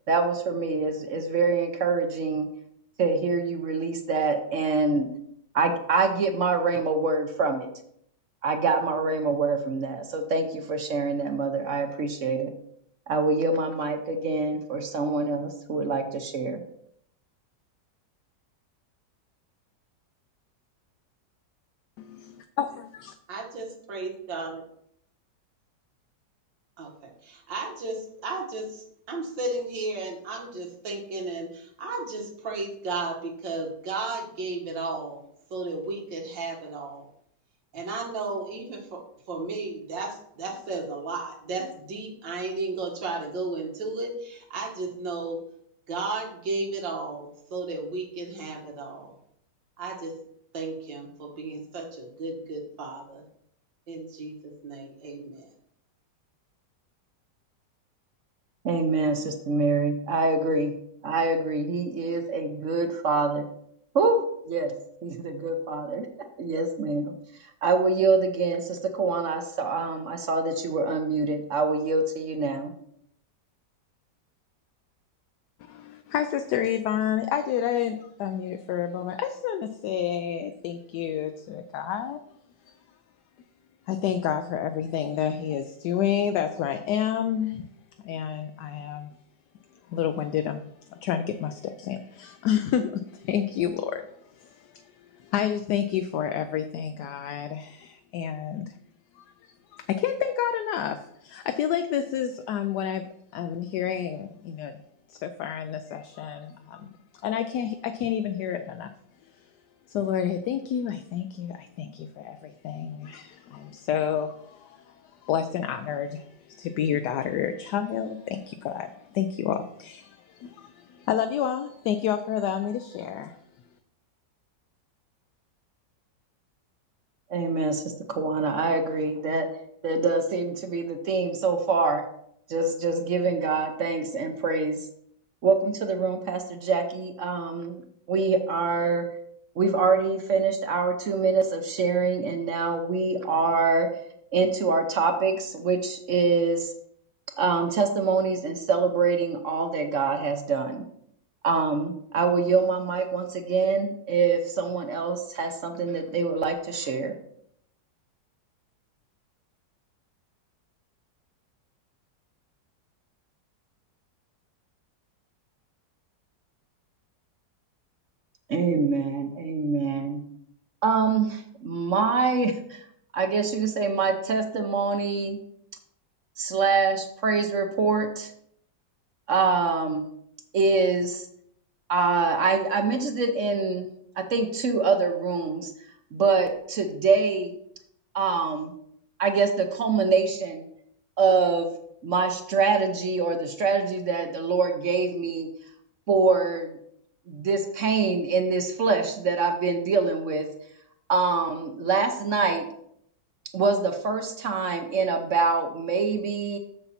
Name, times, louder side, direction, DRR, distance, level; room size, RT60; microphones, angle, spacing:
voice 1, 0.1-2.5 3.0-5.1 5.5-7.7 8.4-12.5 13.1-16.6 58.6-60.7 61.0-63.5 63.9-64.7 65.0-67.1 67.6-72.7 127.3-129.5 129.8-132.0 132.5-134.8 135.4-139.1 139.6-143.9 144.3-146.7 147.4-150.8 151.4-157.1 168.5-170.2 170.8-172.8 173.1-175.4 176.4-178.3 179.3-180.0 180.5-181.2 181.9-183.9 184.2-185.7 186.1-187.6 188.1-188.7 189.2-190.7 191.2-191.7 192.0-195.5 196.1-196.7 197.3-200.5 201.1-202.7 203.5-206.6, right 4 dB, 55° right, 6 dB, 0.9 m, -25 dB
voice 2, 22.0-23.1 75.6-82.2 83.9-87.6 88.0-89.1 89.9-94.9 95.2-98.7 99.2-99.3 99.7-104.8 105.1-106.9 107.2-108.9 109.9-114.8 115.2-123.4, left 9 dB, 75° left, 8 dB, 1.1 m, -29 dB
voice 3, 23.3-24.6 26.8-35.2 35.5-37.1 37.7-39.0 39.3-45.4 45.9-49.1 49.8-50.1 50.5-53.2 53.9-55.5, right 3 dB, 90° right, 1 dB, 2.2 m, -34 dB
7.0 x 6.9 x 4.1 m, 0.69 s
omnidirectional pair, 1.9 m